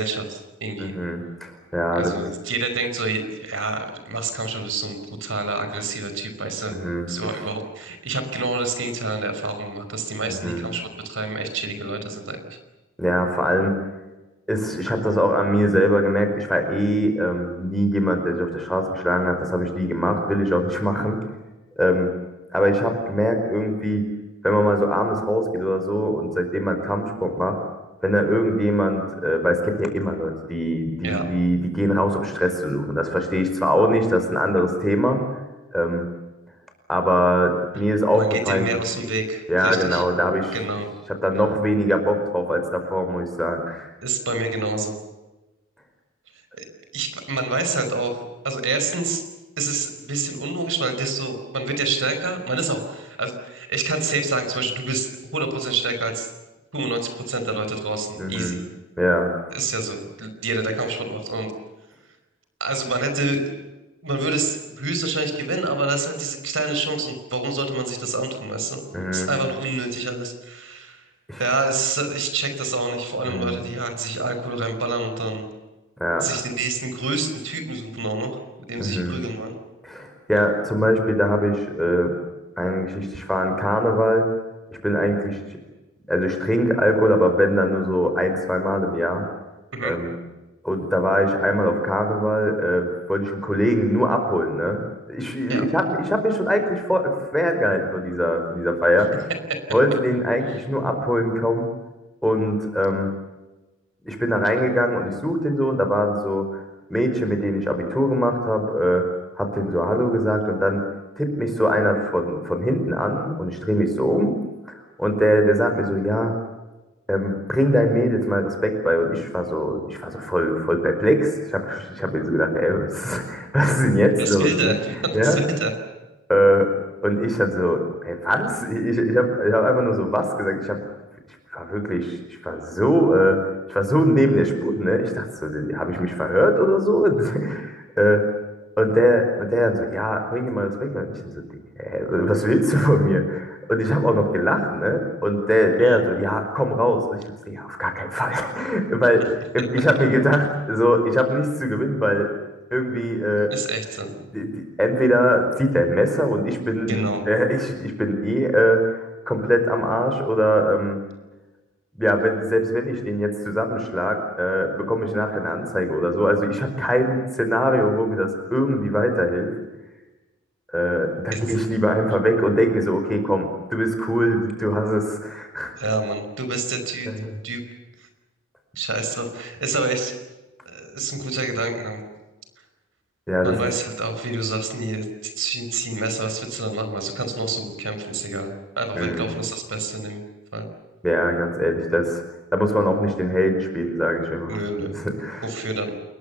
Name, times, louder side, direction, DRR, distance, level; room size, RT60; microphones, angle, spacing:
voice 1, 0.0-0.9 1.9-6.8 7.1-12.4 31.0-31.3 38.1-40.0 40.5-40.9 44.0-45.0 46.6-46.7 46.9-49.2 49.6-56.3 56.7-58.6 59.5-61.5 62.6-63.5 64.0-68.8 69.1-71.0 71.4-75.4 76.2-79.6 89.7-89.9 95.5-95.6 124.2-125.7 145.8-146.0 153.5-154.1 156.9-157.2 171.3-171.4 175.8-177.1 177.4-177.6 178.8-180.1 180.7-182.0 183.4-190.2 190.5-190.7 194.5-194.9 195.4-195.9, right 3 dB, 75° right, 8 dB, 5.2 m, -27 dB
voice 2, 0.8-2.1 6.7-7.4 10.3-10.6 13.0-13.7 14.5-21.2 21.8-22.1 22.5-24.1 24.4-27.6 28.0-35.2 35.7-36.1 36.9-38.8 39.5-40.5 41.2-43.9 58.2-58.6 59.0-59.3 68.9-69.3 71.3-71.4 73.2-73.6 76.0-76.3 78.8-79.2 79.8-82.1 82.6-84.2 84.8-85.4 86.1-89.2 89.8-90.1 90.6-94.8 95.1-99.1 99.7-101.7 102.2-103.1 104.0-106.6 106.9-109.0 109.4-110.8 111.2-114.3 114.7-116.3 117.1-125.5 126.3-126.7 127.0-130.8 131.5-132.2 132.4-133.4 133.7-138.2 138.8-141.2 141.8-149.3 149.5-152.3 152.7-153.5 154.3-161.0 162.0-169.5 170.7-175.7 177.1-177.3 183.3-183.5 188.9-189.3 191.0-192.2 192.5-195.4, equal, ahead, 4 dB, 5.0 m, -22 dB
29.5 x 22.0 x 7.2 m, 1.1 s
head